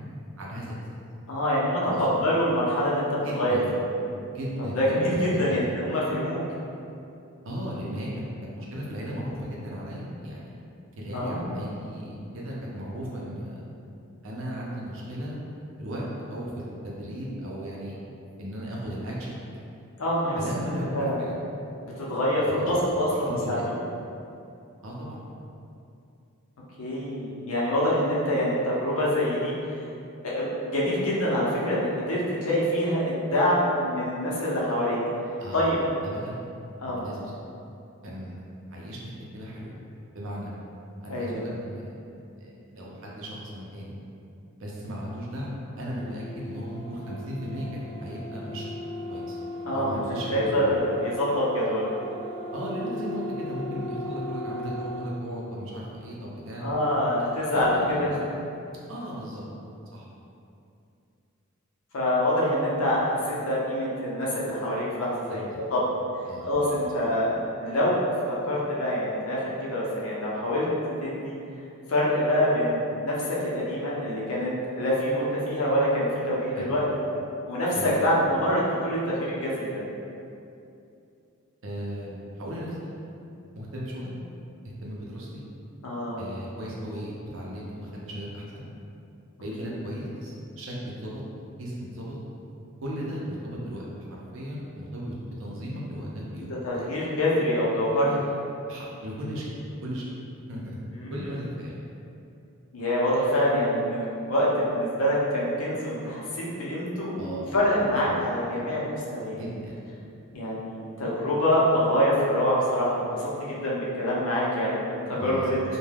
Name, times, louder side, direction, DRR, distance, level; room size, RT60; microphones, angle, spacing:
voice 1, 0.4-0.7 1.8-2.3 3.2-3.6 4.3-4.8 5.1-5.2 5.5-5.6 7.4-8.1 8.5-10.5 11.0-13.6 14.2-15.3 15.8-18.0 18.4-19.4 20.4-21.4 22.5-22.9 23.3-23.7 24.8-25.2 35.4-35.7 36.0-36.3 36.8-37.2 38.0-38.4 38.7-39.0 39.3-39.7 40.1-40.5 41.0-41.9 42.4-43.9 44.6-48.6 49.1-49.4 49.7-50.7 52.5-56.7 57.2-58.0 58.9-59.4 59.9-60.0 65.3-65.6 66.3-66.5 76.5-76.7 77.7-78.0 81.6-82.9 83.5-84.1 84.8-85.4 86.2-88.7 89.4-91.2 91.6-92.2 92.8-96.5 98.7-99.5 99.8-100.1 100.5-100.8 101.1-101.7 107.2-108.3 109.4-109.8 115.2-115.4, equal, 60° right, -4 dB, 0.5 m, -36 dB
voice 2, 1.3-3.1 3.3-3.6 4.7-6.4 11.1-11.6 20.0-20.7 20.9-21.2 22.0-23.7 26.8-29.5 30.2-35.0 35.5-35.8 36.8-37.1 41.1-41.4 49.6-51.9 56.6-58.2 61.9-65.4 65.7-65.8 66.5-68.0 68.3-70.7 71.0-71.4 71.9-77.1 77.5-79.8 85.8-86.2 96.6-98.2 100.9-101.2 102.7-109.4 110.3-114.8 115.1-115.6, equal, 75° left, -6 dB, 0.6 m, -25 dB
sound 1, 46.0-55.1, left 1 dB, 25° left, 0.4 m, -37 dB
2.3 x 2.2 x 3.3 m, 2.6 s
head